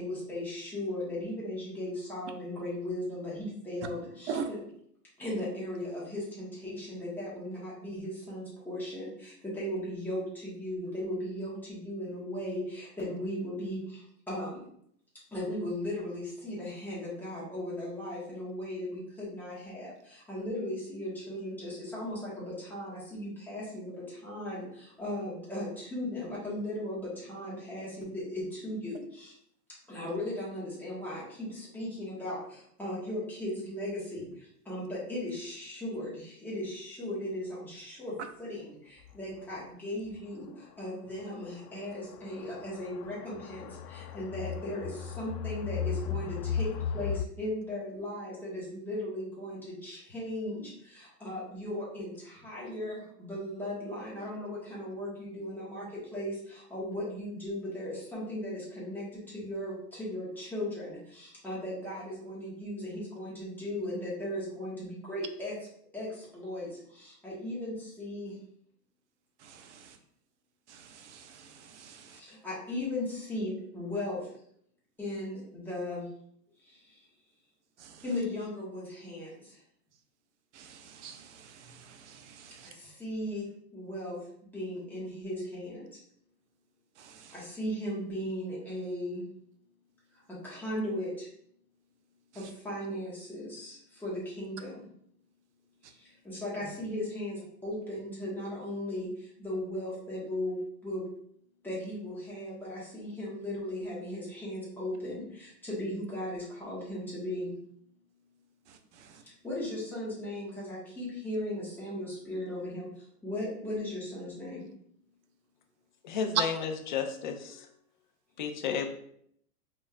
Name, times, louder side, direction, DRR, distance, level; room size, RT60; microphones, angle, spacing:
voice 1, 0.0-4.6 5.2-14.6 15.3-29.3 29.9-65.6 65.9-68.4 72.1-74.3 75.0-76.1 76.6-77.0 78.0-79.6 82.6-84.2 84.5-85.8 87.3-89.2 90.3-91.3 92.3-94.9 95.9-101.1 101.6-107.6 109.2-114.7, left 1 dB, 5° left, -8 dB, 1.3 m, -37 dB
sound 1, 39.0-39.1 39.5-39.6 40.1-40.2 41.1-47.3, left 7 dB, 80° left, 0.5 m, -36 dB
voice 2, 69.4-70.0 70.7-72.2 77.8-78.0 80.5-82.7 87.0-87.3, right 6 dB, 45° right, 8 dB, 0.6 m, -43 dB
voice 3, 116.0-117.7 118.4-118.8, left 6 dB, 35° left, 5 dB, 0.4 m, -32 dB
5.0 x 3.7 x 2.4 m, 0.67 s
hypercardioid pair, 145°, 48 cm